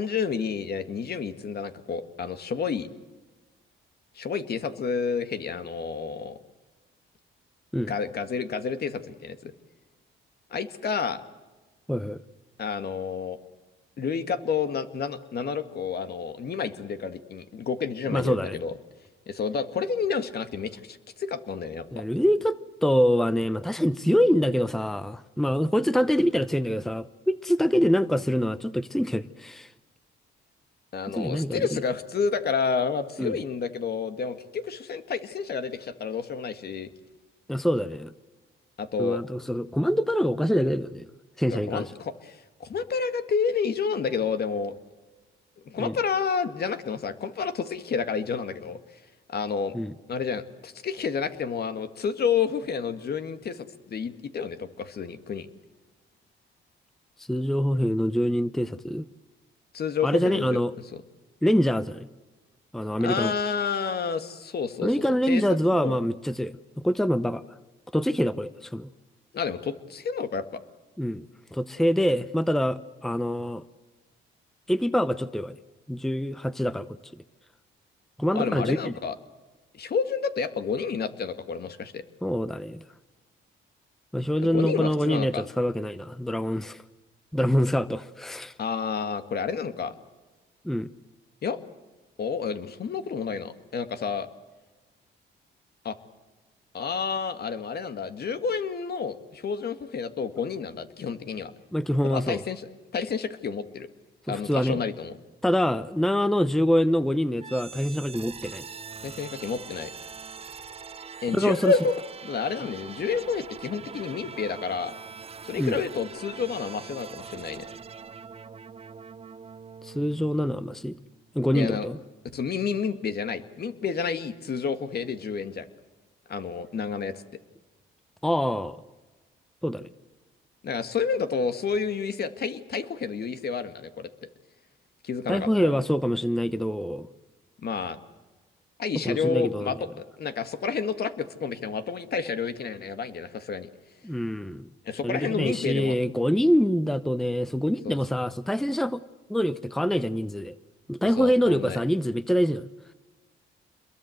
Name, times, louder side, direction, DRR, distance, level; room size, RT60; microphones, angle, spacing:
voice 1, 0.0-2.9 4.2-6.4 7.9-9.5 10.5-11.2 12.6-13.4 14.0-18.7 19.3-22.0 30.9-36.9 38.8-39.2 41.5-44.7 45.6-48.8 49.3-49.7 50.1-55.5 59.7-60.6 63.0-64.9 65.3-65.4 65.7-66.0 69.3-70.6 78.3-79.2 79.7-82.0 84.4-85.5 88.6-89.9 91.4-91.6 92.2-94.3 95.8-96.0 96.7-101.5 102.0-102.7 102.9-103.9 104.3-105.2 109.0-109.9 111.2-111.9 112.2-114.9 115.4-117.7 121.5-121.9 122.3-125.7 126.3-127.2 130.6-134.3 135.0-135.7 137.6-138.0 138.8-139.8 140.2-143.7 144.9-146.0 147.8-148.0 151.2-151.8, left 6 dB, 55° left, 10 dB, 2.0 m, -30 dB
voice 2, 11.9-12.2 18.1-18.6 21.9-29.7 31.1-31.8 33.2-33.4 37.5-38.1 39.0-41.1 41.4-41.9 45.8-45.9 49.7-49.9 57.2-59.1 60.0-60.7 61.4-62.1 62.7-63.3 64.8-67.4 67.9-68.9 71.0-71.3 71.5-73.6 74.7-75.6 75.9-77.0 78.2-79.0 82.2-82.8 84.1-86.8 87.3-88.5 90.6-90.9 101.7-102.4 104.3-104.8 105.4-108.7 111.3-111.7 115.5-115.8 119.8-121.0 121.3-122.0 128.2-128.8 129.6-129.9 135.3-137.1 139.0-139.7 144.0-144.7 145.0-149.0 149.3-150.5 150.9-152.7, equal, ahead, 15 dB, 0.8 m, -25 dB
sound 1, 107.4-121.3, right 5 dB, 30° right, 0.8 m, -43 dB
27.5 x 22.0 x 7.9 m, 1.2 s
cardioid pair, 90°, 20 cm